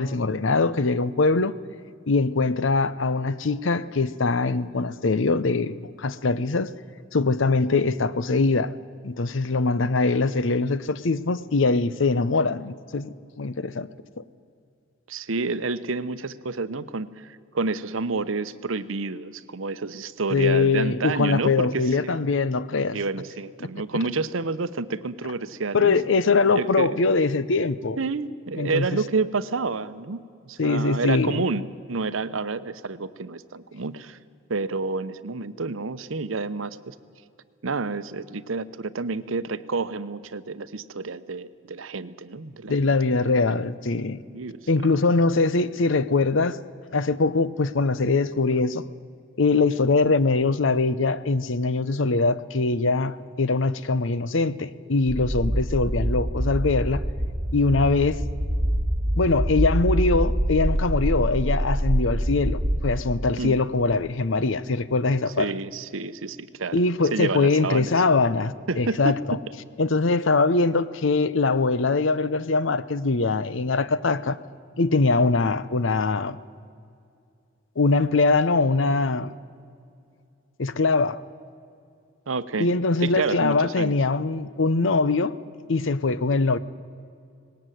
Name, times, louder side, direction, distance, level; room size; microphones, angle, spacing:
voice 1, 0.0-1.5 2.1-6.7 7.1-8.7 9.0-13.9 20.3-23.0 25.7-28.0 28.6-28.9 30.6-31.4 42.7-44.2 44.7-46.6 46.9-48.8 49.4-57.0 57.5-58.2 59.2-65.5 66.7-69.4 69.8-74.4 74.8-76.4 77.8-79.3 80.6-81.2 82.6-85.3 85.7-86.6, left 3 dB, 75° left, 0.7 m, -22 dB
voice 2, 15.1-22.2 22.9-25.9 26.5-27.1 28.0-34.2 34.5-36.9 37.6-43.2 44.3-44.9 63.4-63.6 65.4-66.8 67.0-67.9 68.7-69.4 82.3-82.7 83.0-84.0, right 4 dB, 85° right, 0.8 m, -29 dB
sound 1, 55.1-62.8, equal, 50° right, 3.9 m, -25 dB
19.5 x 17.5 x 9.2 m
head